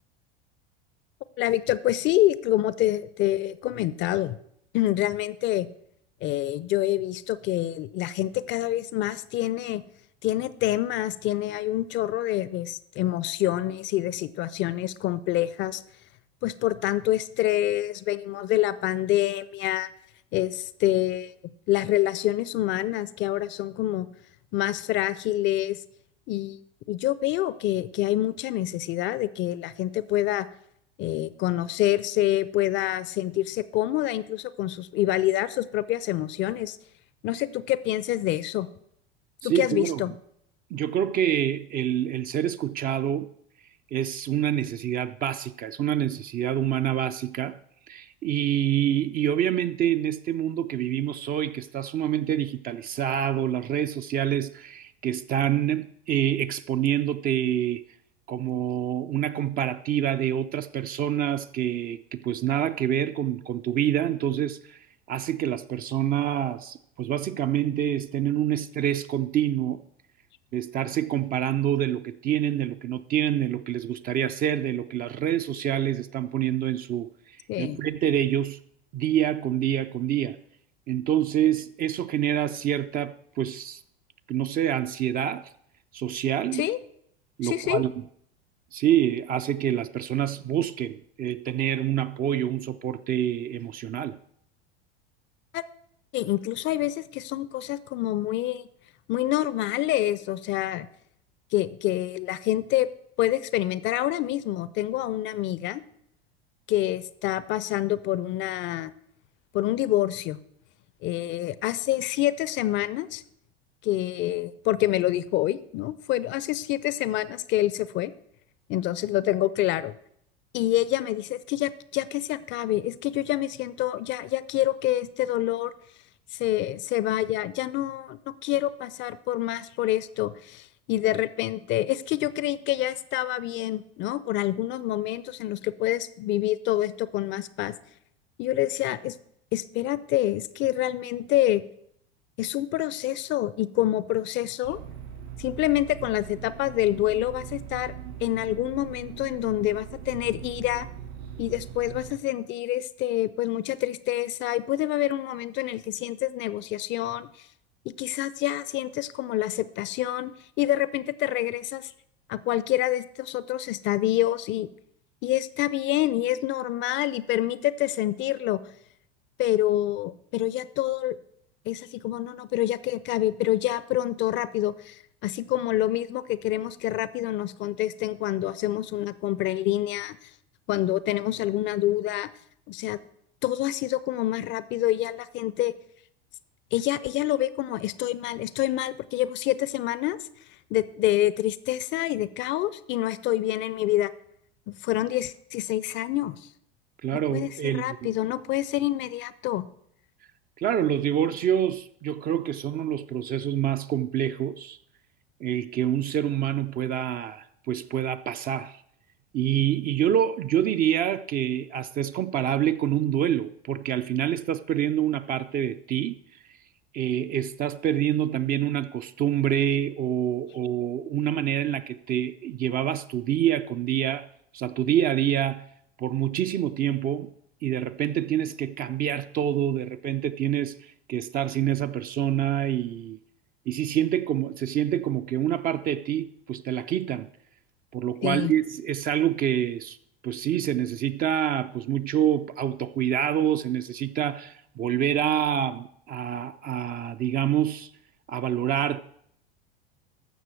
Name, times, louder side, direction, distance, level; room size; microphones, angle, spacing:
voice 1, 1.4-4.4 4.7-5.7 6.2-9.8 10.2-15.8 16.4-19.9 20.3-21.3 21.7-24.1 24.5-25.8 26.3-26.6 26.9-30.5 31.0-36.8 37.2-38.7 39.4-40.1 77.5-77.8 86.5-86.8 87.4-87.8 95.5-95.6 96.1-98.7 99.1-100.9 101.5-102.9 103.2-105.8 106.7-108.9 109.5-110.4 111.0-113.2 113.8-118.1 118.7-119.9 120.5-125.7 126.3-137.7 138.4-139.1 139.5-141.6 142.4-144.8 145.4-147.9 148.2-150.9 151.4-157.3 157.9-161.9 162.3-164.7 165.2-168.6 169.4-171.2 171.7-180.3 180.7-182.3 182.7-183.0 183.4-185.7 186.7-190.2 190.7-194.1 194.7-196.4 197.1-199.7 238.2-238.5, left 14 dB, 35° left, 0.5 m, -27 dB
voice 2, 39.4-40.0 40.7-43.3 43.9-47.6 47.9-57.8 58.3-69.8 70.5-77.1 77.6-78.6 78.9-80.4 80.9-83.8 84.3-85.5 85.9-86.7 87.4-88.0 88.7-94.2 197.0-198.0 200.6-204.8 205.4-208.8 209.3-216.2 216.9-224.3 224.5-225.6 226.0-227.3 227.6-233.2 233.7-237.3 237.9-240.0 240.2-247.9 248.3-249.0, right 11 dB, 30° right, 0.4 m, -26 dB
sound 1, 144.6-152.1, right 8 dB, 65° right, 2.8 m, -41 dB
14.5 x 6.0 x 4.5 m
hypercardioid pair, 85°, 32 cm